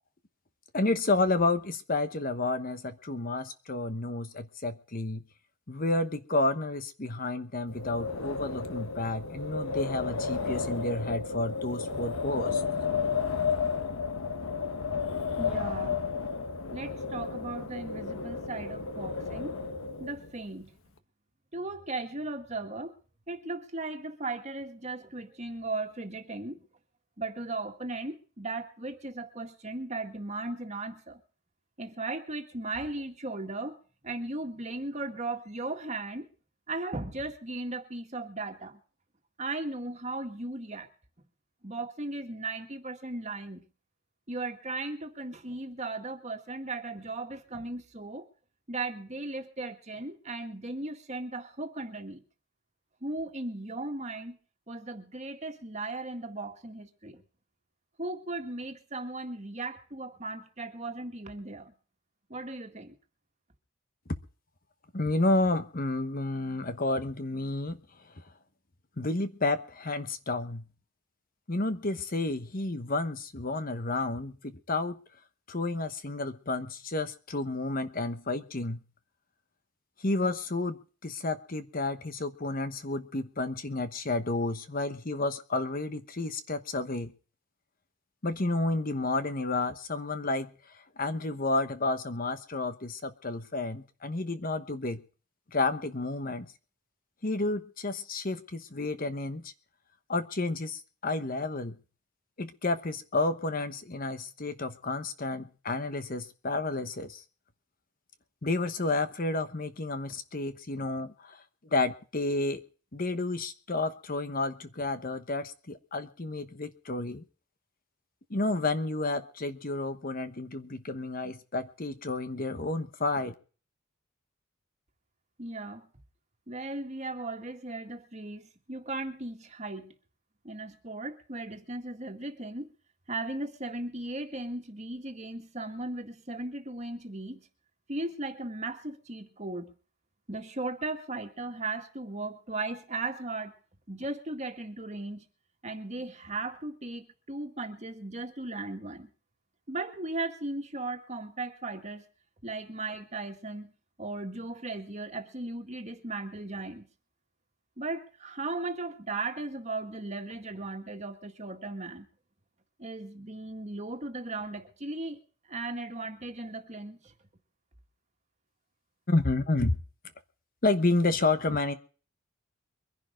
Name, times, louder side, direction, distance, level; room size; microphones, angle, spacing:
voice 1, 0.7-5.2 5.7-12.6 64.9-67.8 68.0-68.2 69.0-70.7 71.5-75.0 75.5-78.8 80.0-87.1 88.2-95.0 95.5-96.5 97.2-99.5 100.1-101.8 102.4-107.2 108.4-112.6 112.9-117.2 118.3-123.3 169.1-169.8 170.6-171.7, left 2 dB, 45° left, 1.0 m, -31 dB
Wind, 7.7-20.3, left 5 dB, 90° left, 1.3 m, -32 dB
voice 2, 15.4-16.0 16.7-19.6 20.0-20.7 21.5-22.9 23.3-26.6 27.2-31.2 31.8-33.8 34.0-36.3 36.7-38.8 39.4-40.9 41.6-43.7 44.3-48.3 48.7-52.2 53.0-54.4 54.7-57.2 58.0-61.7 62.3-63.0 125.4-125.9 126.5-129.9 130.4-132.7 133.1-137.5 137.9-139.7 140.3-143.5 143.9-145.3 145.6-149.1 149.7-152.1 152.4-153.7 154.0-156.8 157.8-162.1 162.8-165.2 165.5-167.1, right 2 dB, 35° right, 1.9 m, -37 dB
23.5 x 11.0 x 3.8 m
head